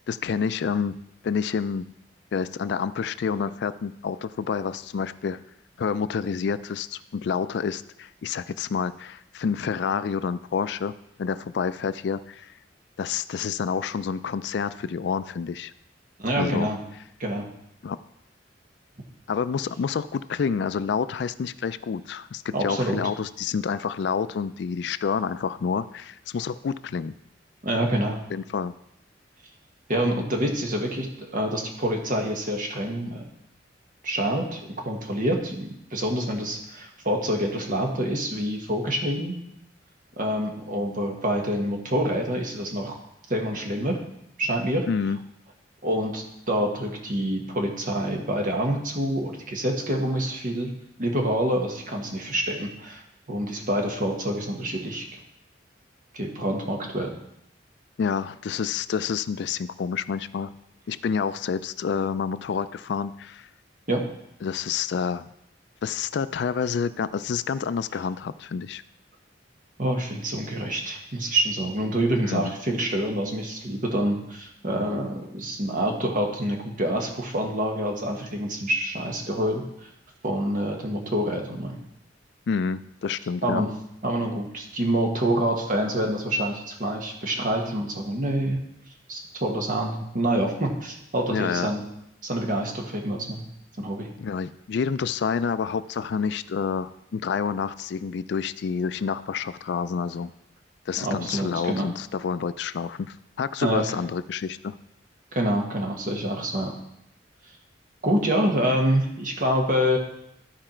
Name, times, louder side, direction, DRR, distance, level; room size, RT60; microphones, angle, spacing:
voice 1, 0.1-1.0 1.2-1.9 2.3-5.4 5.8-10.9 11.2-12.5 13.0-15.7 16.3-16.7 17.8-18.0 19.3-27.1 28.3-28.7 44.9-45.2 58.0-60.5 60.9-63.5 64.4-65.3 65.8-68.8 72.2-72.5 82.5-83.6 91.3-91.7 94.2-100.3 100.9-104.8, left 6 dB, 65° left, 15 dB, 0.3 m, -28 dB
voice 2, 16.2-16.8 17.2-17.5 22.5-23.0 27.6-28.2 29.9-33.3 34.0-39.3 40.2-43.0 43.3-44.0 44.4-44.9 45.8-50.7 51.0-53.0 53.3-55.0 56.1-57.1 63.9-64.1 69.8-79.6 80.2-81.8 83.4-83.7 84.0-88.6 89.1-91.8 92.2-93.4 93.8-94.1 101.0-101.9 103.6-103.8 105.3-106.7 108.0-110.0, right 1 dB, 45° right, 1 dB, 1.5 m, -26 dB
13.5 x 4.9 x 4.4 m, 0.78 s
head